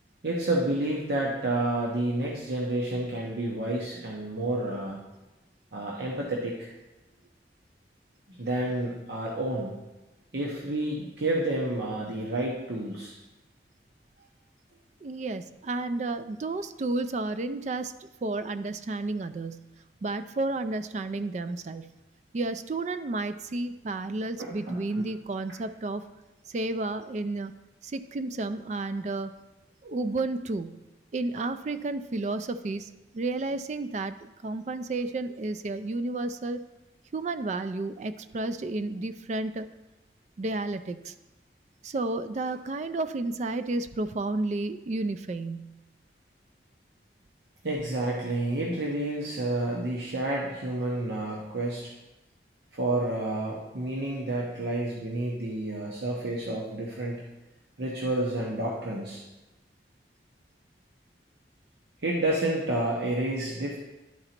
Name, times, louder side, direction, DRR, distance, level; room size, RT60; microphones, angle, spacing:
voice 1, 0.2-5.1 5.7-6.7 8.3-9.8 10.3-13.2 24.4-25.0 47.6-51.9 52.7-57.2 57.8-59.2 62.0-63.8, right 1 dB, 70° right, -3 dB, 0.9 m, -30 dB
voice 2, 15.0-19.7 20.0-21.9 22.3-26.0 26.5-27.5 27.8-29.3 29.8-30.8 31.1-36.6 37.1-39.7 40.4-41.1 41.8-45.8, right 2 dB, 40° right, 11 dB, 0.3 m, -32 dB
11.5 x 3.9 x 4.4 m, 1.0 s
head